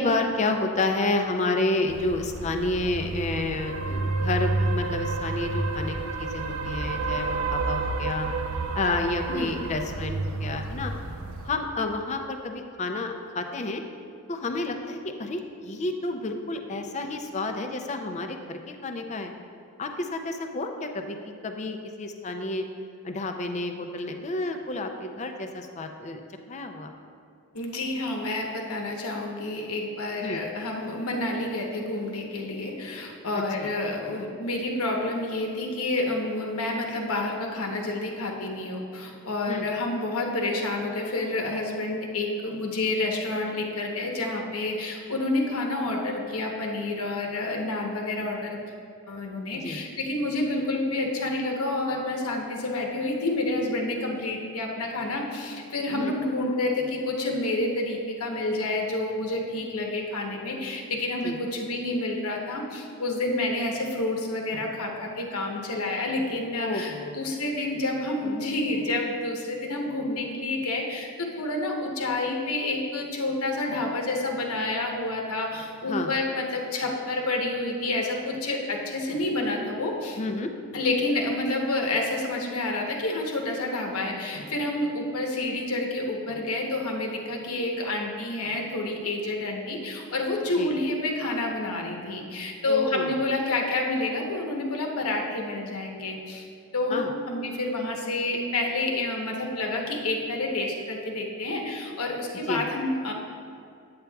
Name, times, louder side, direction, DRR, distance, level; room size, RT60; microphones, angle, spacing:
voice 1, 0.0-8.3 8.7-10.9 11.4-13.8 14.3-19.3 19.8-22.6 23.0-26.2 26.5-26.9 30.2-30.4 33.3-33.7 39.5-39.7 49.5-49.8 55.9-56.1 61.2-61.4 66.6-67.2 75.9-76.1 80.2-80.5 90.6-90.7 92.7-93.2 96.9-97.1 102.5-102.6, left 2 dB, 30° left, 5 dB, 0.4 m, -30 dB
sound 1, 1.9-11.5, right 3 dB, 75° right, 0.5 m, -30 dB
voice 2, 27.5-48.6 49.1-80.2 80.7-96.5 96.7-103.1, left 2 dB, 85° left, 0 dB, 1.0 m, -29 dB
8.9 x 8.6 x 2.3 m, 2.4 s
head